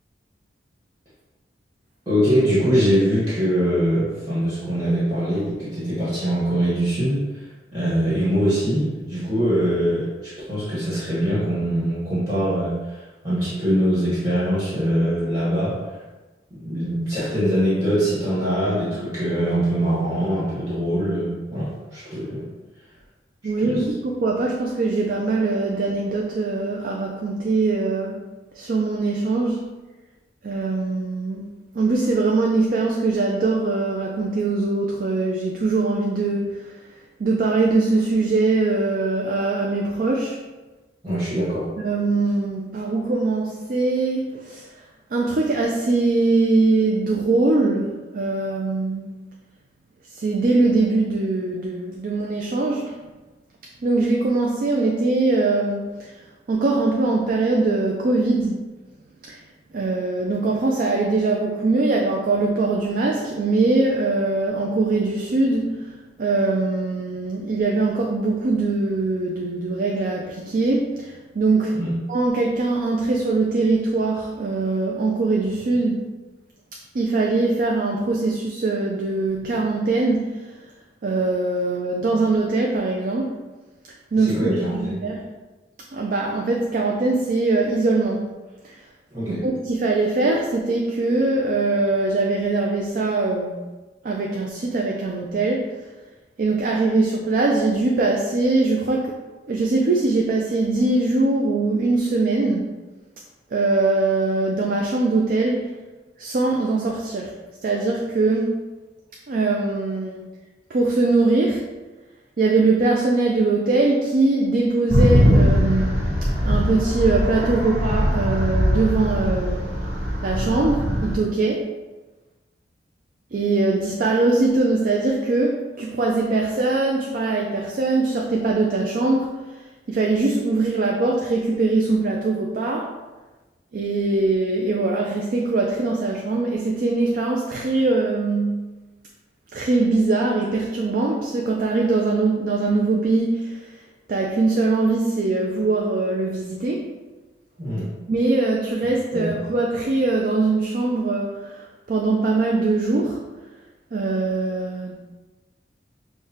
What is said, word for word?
Ok, du coup, j'ai vu que, euh, enfin, de ce qu'on avait parlé, que tu étais parti en Corée du Sud, euh, et moi aussi. Du coup, euh, je pense que ça serait bien qu'on compare euh, un petit peu nos expériences euh, là-bas. Certaines anecdotes, si tu en as, des trucs euh, un peu marrants, un peu drôles. euh, voilà, je te, je te Oui, écoute, laisse. pourquoi pas. Je pense que j'ai pas mal euh, d'anecdotes euh, à raconter euh, sur mon échange. Euh, En plus, c'est vraiment une expérience que j'adore euh, raconter aux autres. Euh, J'ai toujours envie de, de parler de ce sujet euh, à, à mes proches. Ouais, je suis d'accord. Euh, par où commencer? Un truc assez drôle, euh, c'est dès le début de, de- de mon échange. Donc je vais commencer, on était euh, encore un peu en période euh, Covid. Euh, donc en France, ça allait déjà beaucoup mieux, il y avait encore le port du masque, mais euh, en Corée du Sud, euh, il y avait encore beaucoup de, de- de règles à appliquer. Donc Mm. quand quelqu'un entrait sur le territoire euh, en Corée du Sud, il fallait faire un processus euh, de quarantaine euh, dans un hôtel par exemple. Donc C'est ce quoi que une j'ai dû quarantaine? faire, ah bah, en fait, quarantaine c'est euh, isolement. Ok. Donc, ce qu'il fallait faire, c'était que euh, j'avais réservé ça euh, avec un site, avec un hôtel. Et donc, arrivé sur place, j'ai dû passer, je crois que, je sais plus si j'ai passé dix jours ou une semaine euh, dans ma chambre d'hôtel sans en sortir. C'est-à-dire que euh, pour se nourrir, il y avait le personnel de l'hôtel qui déposait euh, un petit euh, plateau repas euh, devant euh, la chambre, il toquait et euh, disparaît aussitôt. Donc, c'est-à-dire que tu croisais personne, tu parlais avec personne, tu sortais pas de ta chambre. Il fallait juste ouvrir la porte, récupérer son plateau repas et, et voilà, rester cloîtré dans sa chambre. Et c'était une expérience très, euh, très bizarre et perturbante, parce que quand tu arrives dans un, dans un nouveau pays, t'as qu'une seule envie, c'est euh, vouloir euh, le visiter. Mm. Mais euh, tu restes euh, D'accord. cloîtré euh, dans une chambre euh, pendant pas mal de jours. Euh,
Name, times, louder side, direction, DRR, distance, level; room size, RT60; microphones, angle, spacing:
voice 1, 2.0-7.4 7.7-16.0 16.5-22.4 23.6-23.8 41.0-41.7 71.7-71.9 84.1-85.0 89.1-89.4 147.6-147.9 149.1-149.4, equal, 20° right, -11 dB, 1.4 m, -23 dB
voice 2, 23.4-28.2 28.6-29.6 30.4-36.7 37.2-40.4 41.8-44.7 45.1-49.1 50.1-52.9 53.8-56.1 56.5-58.6 59.3-59.4 59.7-65.9 66.2-71.8 72.1-76.1 76.9-80.5 81.0-83.4 84.1-85.3 85.9-88.3 88.6-88.8 89.3-93.6 94.0-95.8 96.4-99.2 99.5-102.7 103.5-105.7 106.2-107.3 107.6-108.6 109.3-110.3 110.7-111.6 112.4-116.0 116.4-119.7 120.2-121.7 123.3-129.4 129.9-132.9 133.7-138.7 139.5-143.6 144.1-146.9 148.1-153.2 153.9-155.0, right 3 dB, 50° right, -1 dB, 0.4 m, -22 dB
sound 1, 114.9-121.2, equal, 80° right, 1.3 m, -21 dB
6.4 x 2.3 x 2.8 m, 1.2 s
head